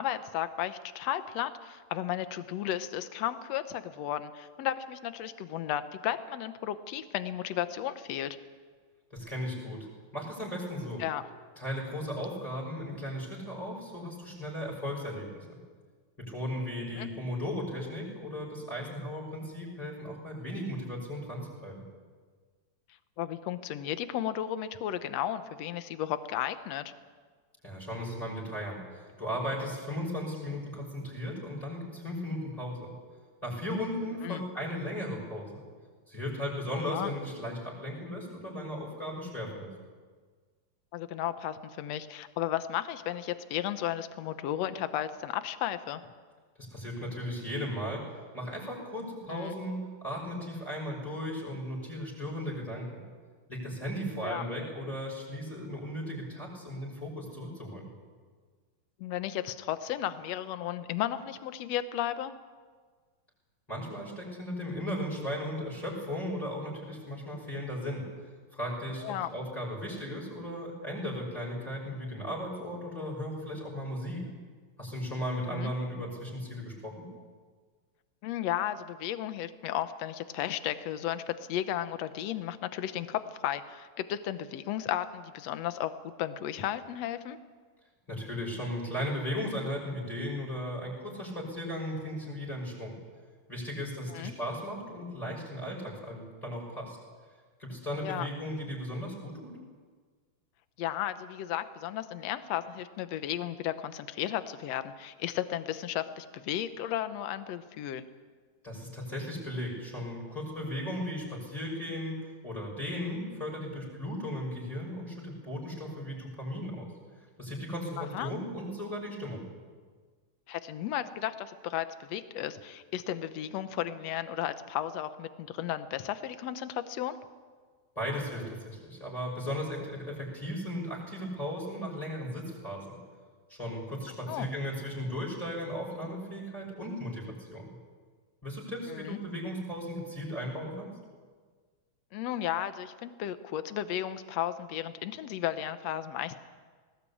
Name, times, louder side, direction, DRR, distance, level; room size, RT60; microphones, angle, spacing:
voice 1, 0.0-8.4 11.0-11.2 16.9-17.1 23.2-26.9 34.2-34.4 36.7-37.1 40.9-46.0 49.3-49.5 54.2-54.4 59.0-62.3 69.0-69.3 75.4-75.7 78.2-85.9 86.2-87.4 94.1-94.3 98.0-98.3 100.8-108.0 118.0-118.3 120.5-127.2 134.3-134.5 138.9-139.2 142.1-146.4, left 11 dB, 75° left, 11 dB, 1.5 m, -34 dB
voice 2, 9.1-9.8 10.1-11.0 11.6-15.5 16.2-21.8 27.6-32.9 33.4-35.6 36.1-39.7 46.7-48.0 48.3-52.9 53.5-57.9 63.7-68.0 68.5-74.2 74.8-77.1 88.1-93.0 93.5-97.0 97.6-99.6 108.6-112.1 112.4-116.9 117.4-119.5 127.9-133.0 133.5-137.7 138.4-140.9, equal, 10° left, -4 dB, 6.1 m, -36 dB
20.0 x 19.0 x 8.6 m, 1.5 s
omnidirectional pair, 4.2 m